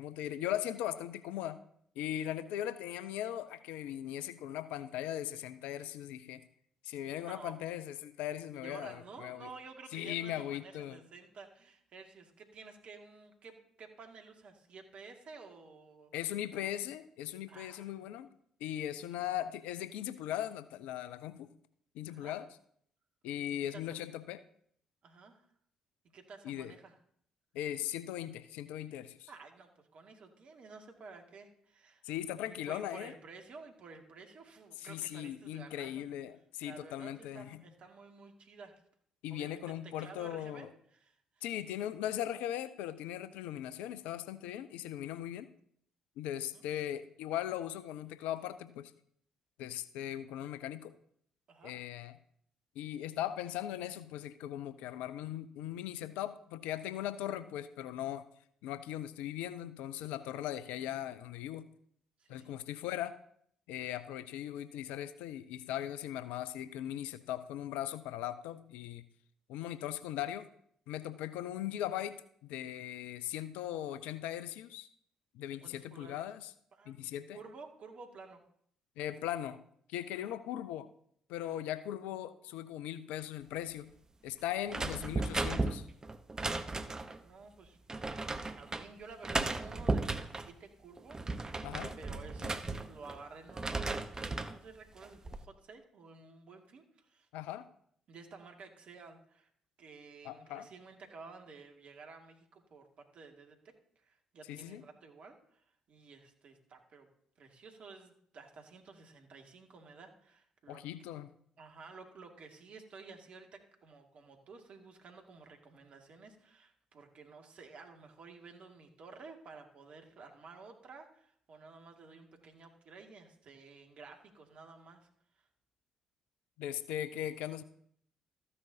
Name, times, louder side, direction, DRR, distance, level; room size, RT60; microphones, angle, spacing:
voice 1, 0.0-1.6 2.0-6.4 6.8-9.5 9.9-11.0 16.1-18.3 18.6-21.5 21.9-22.5 23.2-24.4 26.4-26.7 27.5-29.3 32.0-33.1 34.8-37.6 39.2-40.7 41.4-45.5 46.2-48.9 49.6-50.9 51.6-52.1 52.7-58.3 58.6-61.7 62.3-63.2 63.7-69.0 69.5-70.5 70.9-72.2 72.5-74.9 75.3-76.5 76.9-77.4 79.0-79.6 79.9-80.9 81.3-83.9 84.2-85.9 91.6-92.0 92.4-92.5 97.3-97.7 100.2-100.7 104.5-104.8 110.7-111.3 126.6-127.6, left 12 dB, 70° left, 13 dB, 0.6 m, -39 dB
voice 2, 7.1-7.8 8.5-16.1 17.5-17.9 19.0-19.1 22.0-22.4 23.7-24.0 25.0-25.5 26.1-26.9 29.3-32.0 32.5-36.0 36.6-38.8 39.3-41.4 46.5-46.6 51.5-51.7 62.2-62.6 75.6-76.2 76.7-77.0 77.3-78.4 80.1-80.4 81.4-81.7 84.7-84.8 86.6-87.8 88.5-91.7 91.9-97.3 98.1-99.5 99.8-103.6 104.0-107.1 107.4-110.8 111.6-125.1 125.3-125.5, right 4 dB, 50° right, 3 dB, 2.0 m, -53 dB
sound 1, 84.7-87.2 87.9-88.8 89.2-90.5 91.0-93.2 93.5-94.6 95.0-95.4, right 3 dB, 25° right, 0.9 m, -35 dB
14.0 x 9.8 x 2.8 m, 0.66 s
figure-of-eight pair, 45°, 3 cm